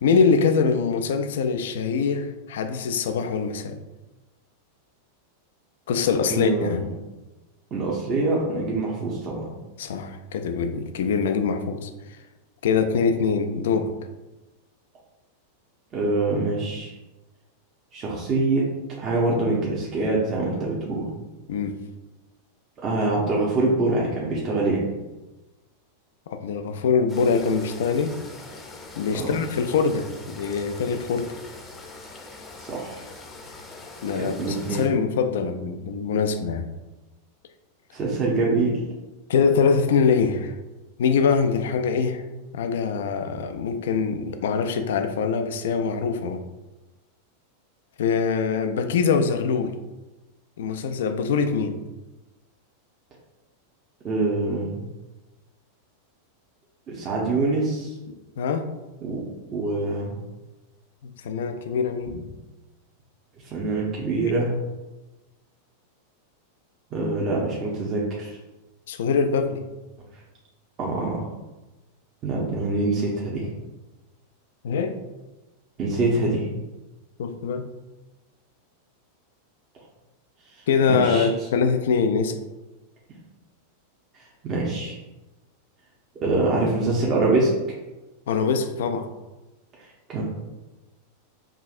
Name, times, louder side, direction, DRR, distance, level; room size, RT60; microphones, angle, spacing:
voice 1, 0.0-3.8 5.9-6.8 9.8-11.9 12.6-13.9 21.5-21.8 26.3-28.1 29.0-31.3 34.0-36.7 39.3-40.6 41.0-42.2 42.5-46.4 48.0-49.7 50.6-51.8 58.4-58.6 61.0-62.2 68.9-69.6 74.6-74.9 77.2-77.7 80.7-82.4 88.3-89.1, left 5 dB, 65° left, 8 dB, 0.3 m, -23 dB
voice 2, 6.3-6.8 7.7-9.5 15.9-16.9 17.9-18.7 19.0-21.1 22.8-24.8 29.1-29.4 32.6-33.0 34.2-34.9 37.9-38.8 54.0-54.8 56.9-57.9 59.0-59.2 59.5-60.2 62.1-62.2 63.4-64.6 66.9-68.4 70.8-71.3 72.2-73.5 75.8-76.5 80.9-81.3 84.4-85.0 86.2-87.5 90.1-90.2, right 2 dB, 35° right, -4 dB, 0.8 m, -24 dB
sound 1, 27.1-34.9, left 3 dB, 20° left, 0.7 m, -42 dB
4.8 x 2.7 x 2.4 m, 1.1 s
figure-of-eight pair, 95°, 0 cm